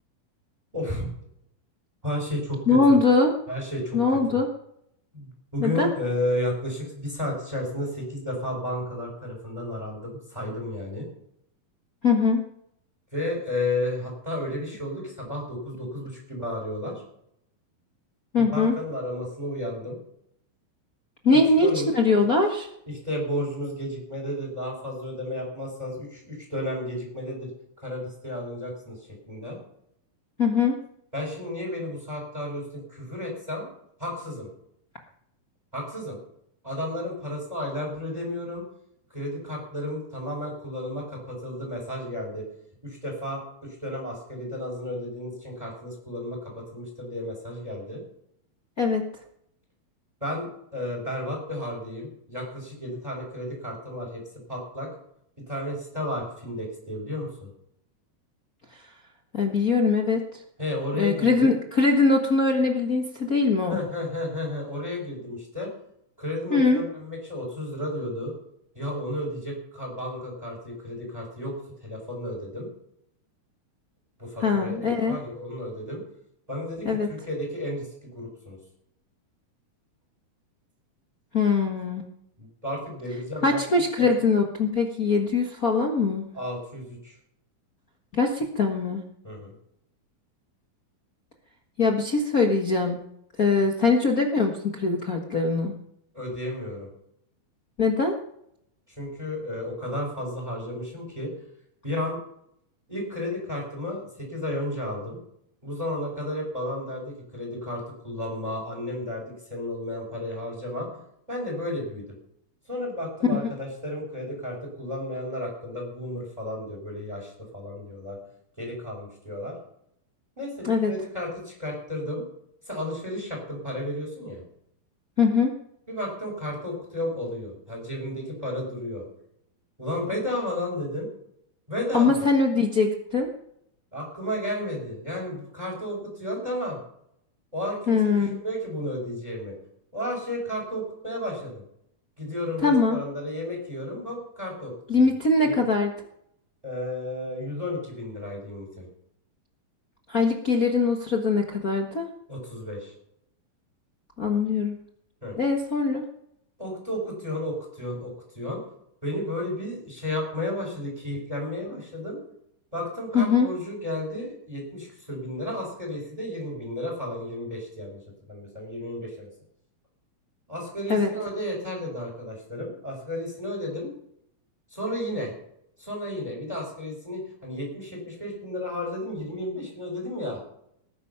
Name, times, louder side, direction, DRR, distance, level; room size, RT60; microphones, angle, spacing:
voice 1, 0.7-1.1 2.0-3.0 3.5-4.2 5.1-11.1 13.1-17.0 18.4-20.0 21.3-21.9 22.9-27.5 27.8-29.0 29.3-29.6 31.1-33.7 34.0-34.5 35.7-36.2 36.6-38.6 39.1-42.5 42.8-48.0 50.2-54.2 54.5-54.9 55.5-57.5 60.6-61.6 63.7-65.7 66.2-68.3 68.7-71.5 71.8-72.7 74.2-76.0 76.5-78.6 82.4-83.6 84.0-84.1 86.3-87.2 89.2-89.5 96.1-96.9 99.0-101.3 101.8-102.2 102.9-105.2 105.6-110.9 111.3-112.2 112.7-118.2 118.6-119.5 120.4-122.2 122.7-124.4 125.9-129.0 129.8-131.1 131.7-132.2 133.9-136.8 137.5-139.5 139.9-141.6 142.2-145.0 145.4-145.6 146.6-148.9 152.3-152.9 155.2-155.4 156.6-158.6 159.0-162.2 162.7-168.0 168.2-169.3 170.5-173.9 174.7-175.3 175.8-180.4, left 1 dB, 10° right, -2 dB, 5.9 m, -32 dB
voice 2, 2.7-3.3 3.9-4.5 5.6-5.9 12.0-12.4 18.3-18.7 21.2-22.7 30.4-30.8 48.8-49.0 59.3-60.2 61.0-63.8 66.5-66.8 74.4-75.2 76.8-77.1 81.3-82.0 83.4-86.3 88.1-89.0 91.8-93.0 93.4-95.7 97.8-98.2 113.3-113.5 120.6-120.9 125.2-125.5 131.9-133.3 137.9-138.4 142.6-143.0 144.9-145.9 150.1-152.1 154.2-154.8 155.4-156.0 163.1-163.5 170.9-171.1, left 4 dB, 70° left, 1 dB, 0.8 m, -22 dB
19.5 x 10.0 x 5.7 m, 0.74 s
omnidirectional pair, 4.3 m